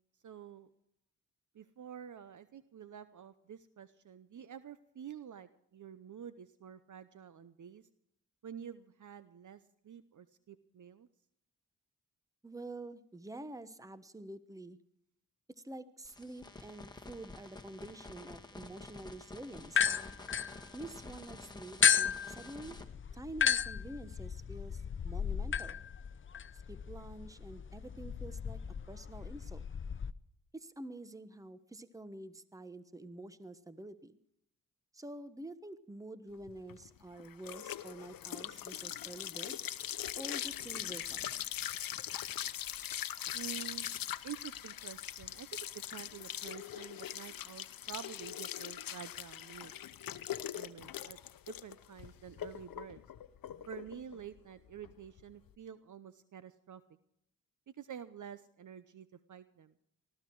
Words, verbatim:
So before uh, I think we left off this question, do you ever feel like your mood is more fragile on days when you've had less sleep or skipped meals? Well, yes, absolutely. It's like sleep and food are the foundation of emotional resilience. Miss one night's sleep and suddenly tiny inconveniences feels monumental. Skip lunch and everything feels like a personal insult. It's amazing how physical needs tie into emotional stability. So, do you think mood ruiners are worse for night owls versus early birds? Or is it universal? Mm, interesting question. I think it depends on the person, but night owls probably hit their fragile mood moments at different times than early birds. For me, late night irritation feel almost catastrophic because I have less energy to fight them.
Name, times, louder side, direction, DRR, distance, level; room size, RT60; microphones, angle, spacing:
voice 1, 0.2-0.7 1.5-7.9 8.4-11.1 43.3-43.9 44.2-45.5 45.9-49.7 50.5-51.2 51.5-53.0 53.7-56.8 57.8-59.7, right 9 dB, 60° right, 14 dB, 0.8 m, -49 dB
voice 2, 12.4-14.8 15.6-19.9 20.7-22.8 23.1-24.8 25.0-25.8 26.7-28.6 28.9-29.6 30.5-34.2 34.9-39.7 40.2-41.3, right 1 dB, 10° right, 13 dB, 1.1 m, -48 dB
sound 1, 16.0-22.8, left 2 dB, 10° left, 2.0 m, -50 dB
sound 2, 19.7-21.2 21.8-30.1, left 7 dB, 35° left, 0.6 m, -34 dB
sound 3, 36.4-55.5, left 11 dB, 75° left, 0.8 m, -41 dB
20.0 x 13.5 x 4.7 m, 0.74 s
cardioid pair, 65°, 35 cm